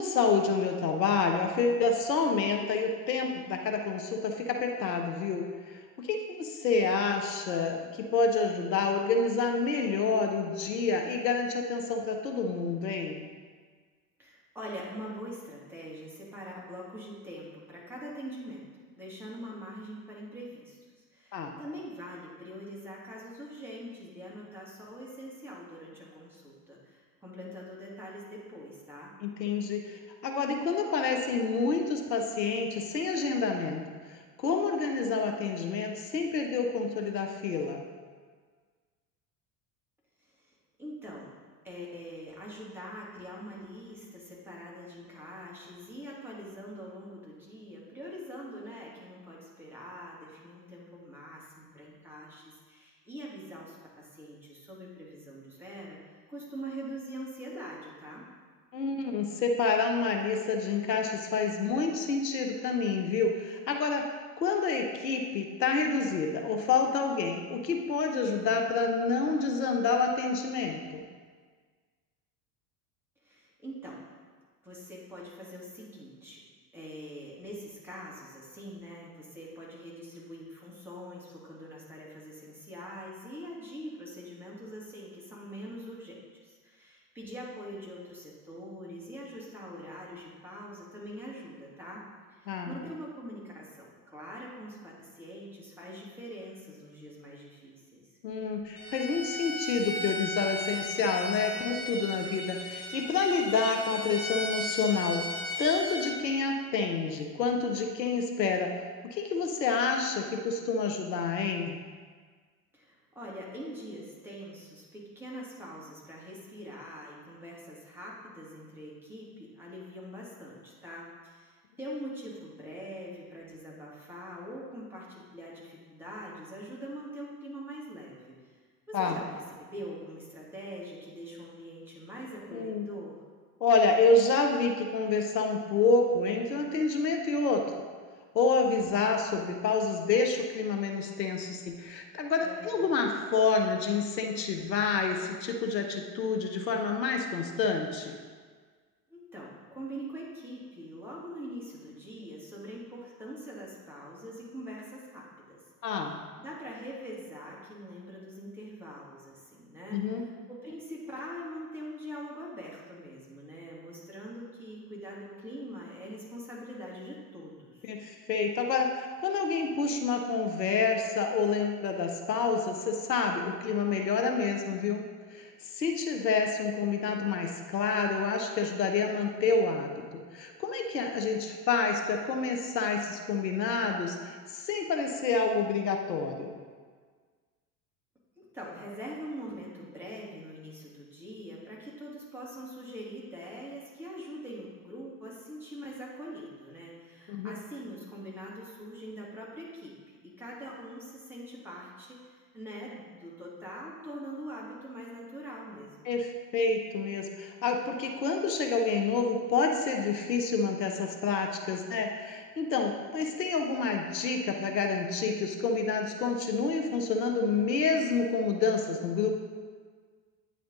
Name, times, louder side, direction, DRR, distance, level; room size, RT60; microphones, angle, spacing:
voice 1, 0.0-13.3 21.3-21.6 29.2-33.8 34.4-37.8 58.7-64.0 64.4-71.0 92.5-92.7 98.2-105.2 105.6-108.7 109.1-111.8 128.9-129.2 132.5-132.8 133.6-137.6 138.3-148.1 155.8-156.2 159.9-160.2 167.8-175.0 175.3-175.5 175.8-179.9 180.3-186.5 197.3-197.5 206.1-219.3, left 4 dB, 85° left, 3 dB, 0.7 m, -28 dB
voice 2, 14.2-18.7 19.0-29.1 40.5-40.6 40.8-41.3 41.6-58.2 73.2-74.0 74.6-76.4 76.7-92.0 92.3-98.1 112.7-128.4 128.9-133.2 142.4-142.9 149.1-155.6 155.9-167.9 188.4-206.1, equal, 5° right, -5 dB, 1.7 m, -43 dB
Bowed string instrument, 98.7-106.1, left 1 dB, 30° left, 1.5 m, -36 dB
8.8 x 3.3 x 3.8 m, 1.5 s
figure-of-eight pair, 70°, 50 cm